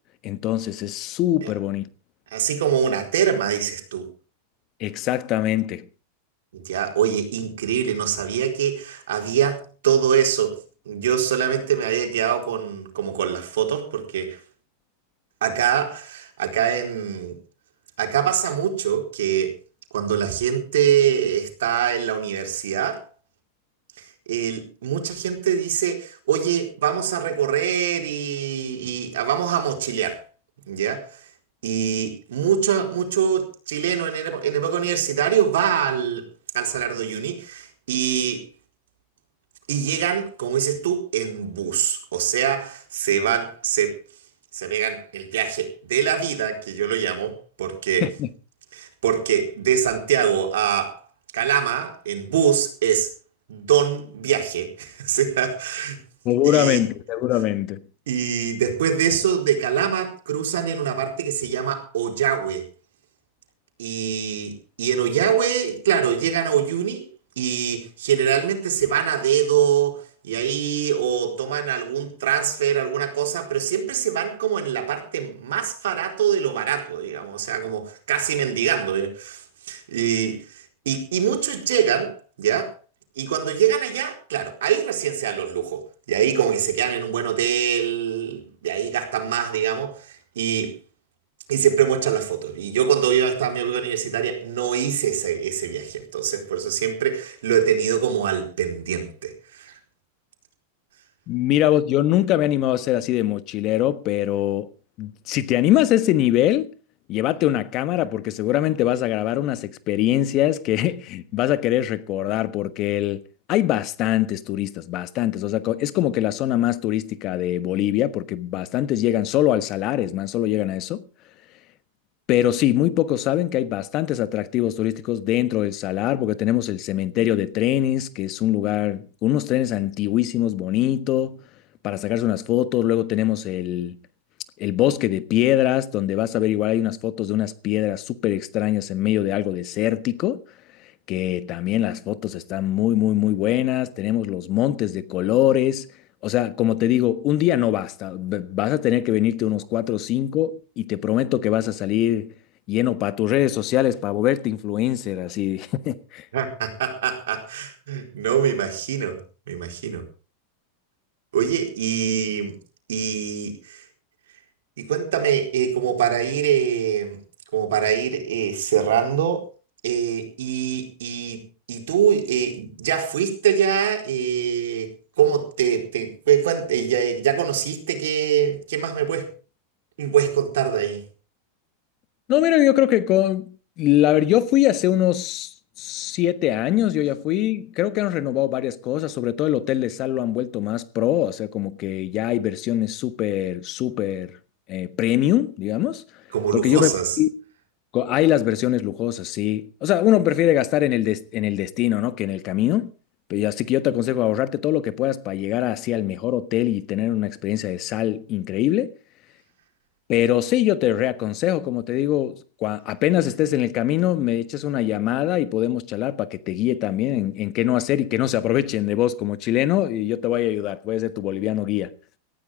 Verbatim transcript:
Entonces es súper bonito. Así como una terma, dices tú. Exactamente. Ya, oye, increíble, no sabía que había todo eso. Yo solamente me había quedado con, como con las fotos, porque acá, acá en, acá pasa mucho que cuando la gente está en la universidad, el- mucha gente dice, oye, vamos a recorrer y, y, ah, vamos a mochilear, ¿ya? Y mucho, mucho chileno en, epo- en época universitaria va al, al Salar de Uyuni y, y llegan, como dices tú, en bus. O sea, se van, se, se pegan el viaje de la vida, que yo lo llamo, porque porque de Santiago a Calama en bus es don viaje. O sea, Seguramente, y, seguramente. y después de eso, de Calama cruzan en una parte que se llama Ollagüe. Y, y en Ollagüe, claro, llegan a Uyuni y generalmente se van a dedo y ahí o toman algún transfer, alguna cosa, pero siempre se van como en la parte más barato de lo barato, digamos, o sea, como casi mendigando. ¿Eh? Y, y, y muchos llegan, ¿ya? Y cuando llegan allá, claro, ahí recién se dan los lujos. Y ahí como que se quedan en un buen hotel, de ahí gastan más, digamos, y, y siempre muestran las fotos. Y yo cuando yo estaba en mi época universitaria no hice ese, ese viaje. Entonces, por eso siempre lo he tenido como al pendiente. Mira vos, yo nunca me he animado a ser así de mochilero, pero si te animas a ese nivel, llévate una cámara porque seguramente vas a grabar unas experiencias que vas a querer recordar porque el... hay bastantes turistas, bastantes. O sea, co- es como que la zona más turística de Bolivia porque bastantes llegan solo al Salares, man, solo llegan a eso. Pero sí, muy pocos saben que hay bastantes atractivos turísticos dentro del Salar, porque tenemos el cementerio de trenes, que es un lugar, unos trenes antiguísimos, bonito, para sacarse unas fotos. Luego tenemos el, el bosque de piedras, donde vas a ver igual hay unas fotos de unas piedras súper extrañas en medio de algo desértico, que también las fotos están muy, muy, muy buenas. Tenemos los montes de colores. O sea, como te digo, un día no basta. V- Vas a tener que venirte unos cuatro o cinco y te prometo que vas a salir lleno para tus redes sociales, para volverte influencer, así. No, me imagino, me imagino. Oye, y, y Y cuéntame, eh, como para ir, eh, como para ir eh, cerrando, eh, y, y- y tú eh, ya fuiste ya, eh, ¿cómo te, te- qué cuán- eh, ya, ya conociste? ¿Qué, qué más me puedes, me puedes contar de ahí? No, mira, yo creo que con... La ver, yo fui hace unos siete años, yo ya fui, creo que han renovado varias cosas, sobre todo el Hotel de Sal lo han vuelto más pro, o sea, como que ya hay versiones súper, súper eh, premium, digamos, Como porque yo me lujosas. fui, co- hay las versiones lujosas, sí, o sea, uno prefiere gastar en el, des- en el destino, ¿no? Que en el camino, pero así que yo te aconsejo ahorrarte todo lo que puedas para llegar así al mejor hotel y tener una experiencia de sal increíble. Pero sí, yo te reaconsejo, como te digo, cua- apenas estés en el camino, me echas una llamada y podemos charlar para que te guíe también en, en qué no hacer y que no se aprovechen de vos como chileno y yo te voy a ayudar, voy a ser tu boliviano guía.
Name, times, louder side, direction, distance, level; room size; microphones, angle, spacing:
voice 1, 0.2-1.9 4.8-5.9 48.0-48.3 56.2-57.8 101.3-104.7 105.0-106.7 107.1-113.2 113.5-121.0 122.3-131.4 131.8-134.0 134.6-140.4 141.1-145.9 146.2-152.3 152.7-156.3 182.3-194.4 194.7-196.0 196.5-197.3 197.9-202.9 203.3-208.9 210.1-221.9, left 13 dB, 45° left, 1.3 m, -22 dB
voice 2, 2.3-4.1 6.5-10.6 10.9-14.4 15.4-17.4 18.0-19.6 19.9-23.0 24.0-30.2 30.7-31.1 31.6-36.3 36.5-38.5 39.7-44.0 44.5-48.1 48.7-51.0 51.3-53.1 53.5-56.0 56.4-56.8 58.1-62.6 63.8-67.1 67.4-82.7 83.2-90.7 91.5-99.7 156.3-159.2 159.5-160.0 161.3-162.5 162.9-163.8 164.8-167.2 167.5-169.5 169.8-174.9 175.2-179.3 180.0-181.0 196.3-197.2, right 9 dB, 75° right, 4.3 m, -23 dB
19.0 x 14.5 x 3.8 m
hypercardioid pair, 115°, 0 cm